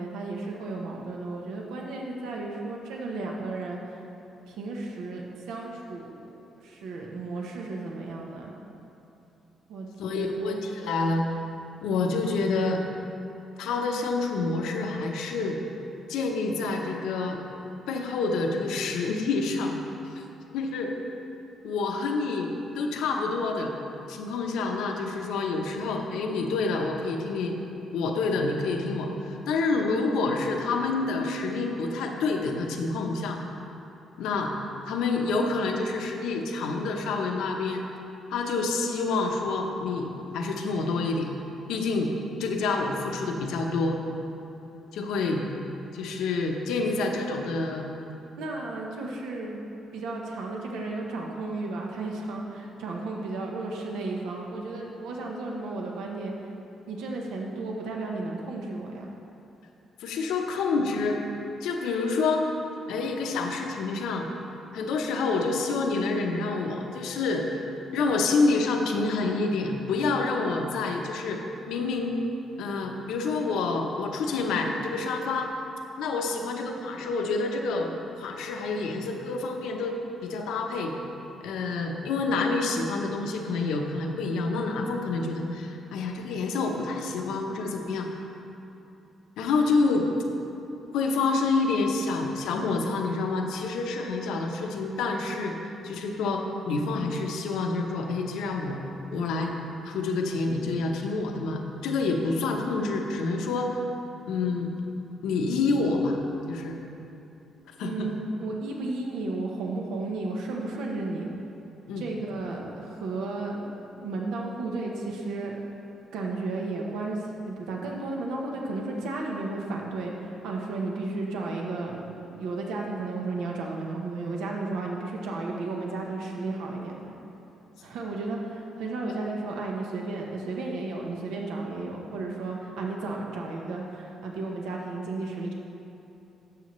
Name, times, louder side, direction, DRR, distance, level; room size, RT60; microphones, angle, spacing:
voice 1, 0.0-4.0 4.5-8.5 9.7-10.5 48.4-49.6 49.9-56.5 56.9-59.1 107.8-111.3 112.0-115.5 116.1-127.1 127.8-135.5, right 3 dB, 90° right, 0 dB, 0.9 m, -33 dB
voice 2, 10.0-11.3 11.8-12.8 13.6-15.6 16.1-17.4 17.9-19.8 20.5-20.9 21.6-23.7 24.1-27.6 27.9-33.4 34.2-34.5 34.9-37.9 38.3-41.3 41.7-42.1 42.4-44.0 44.9-45.4 45.9-47.9 60.0-61.2 61.6-62.4 62.9-64.3 64.7-71.4 71.7-72.2 72.6-75.5 76.0-79.9 80.2-80.9 81.4-88.1 89.4-90.1 90.9-98.8 99.1-99.5 99.8-103.8 104.3-104.7 105.2-106.2 106.5-106.8 107.8-108.1 111.9-112.0, left 3 dB, 85° left, 2 dB, 0.9 m, -28 dB
12.0 x 7.5 x 3.2 m, 2.9 s
cardioid pair, 90°, 0 cm